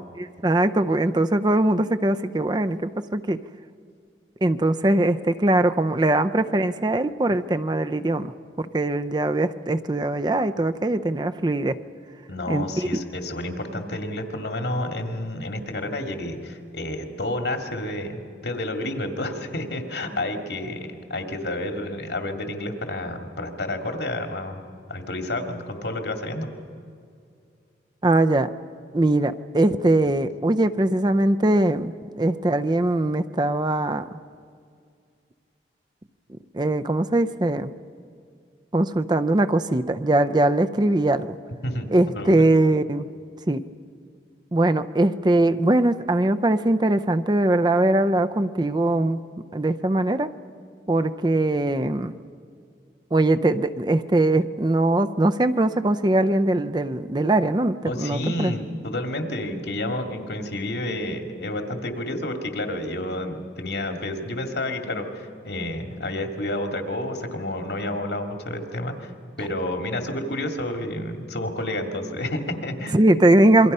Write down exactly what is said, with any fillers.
Exacto, pues, entonces todo el mundo se quedó así que, bueno, ¿y qué pasó aquí? Entonces, este, claro, como le daban preferencia a él por el tema del idioma, porque él ya había est- estudiado allá y todo aquello y tenía la fluidez. No, En- sí, es y- es súper importante el inglés, por lo menos en, en esta carrera, ya que eh, todo nace de, desde los gringos, entonces hay que, hay que saber eh, aprender inglés para, para estar acorde, a- a- actualizado con, con todo lo que va saliendo. ah, ya, mira, este, oye, precisamente, este, alguien me estaba, eh, ¿cómo se dice? Consultando una cosita, ya, ya le escribí algo. No te preocupes. Este, sí. Bueno, este, bueno, a mí me parece interesante de verdad haber hablado contigo de esta manera, porque, oye, te- te- este, no, no siempre uno se consigue a alguien del, del, del área, ¿no? ¿No te, Oh, no te parece? sí, totalmente. Que ya hemos coincidido eh, es bastante curioso porque, claro, yo tenía, pens- yo pensaba que, claro, eh, había estudiado otra cosa, como no habíamos hablado mucho del tema, pero mira, súper curioso, eh, somos colegas entonces. Sí, técnicamente,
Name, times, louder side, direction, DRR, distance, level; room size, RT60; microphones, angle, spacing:
voice 1, 0.2-3.4 4.4-8.3 8.6-11.8 12.5-12.9 28.0-28.5 28.9-34.1 36.5-37.7 38.7-41.3 41.9-43.1 43.5-43.6 44.5-49.2 49.5-50.3 50.9-52.1 53.1-58.5 72.9-73.7, right 1 dB, 25° right, 10 dB, 0.5 m, -21 dB
voice 2, 12.3-24.6 24.9-26.5 41.6-41.9 42.1-42.4 57.9-69.1 69.4-73.0, left 1 dB, 80° left, 5 dB, 2.3 m, -30 dB
27.5 x 23.0 x 5.5 m, 2.2 s
head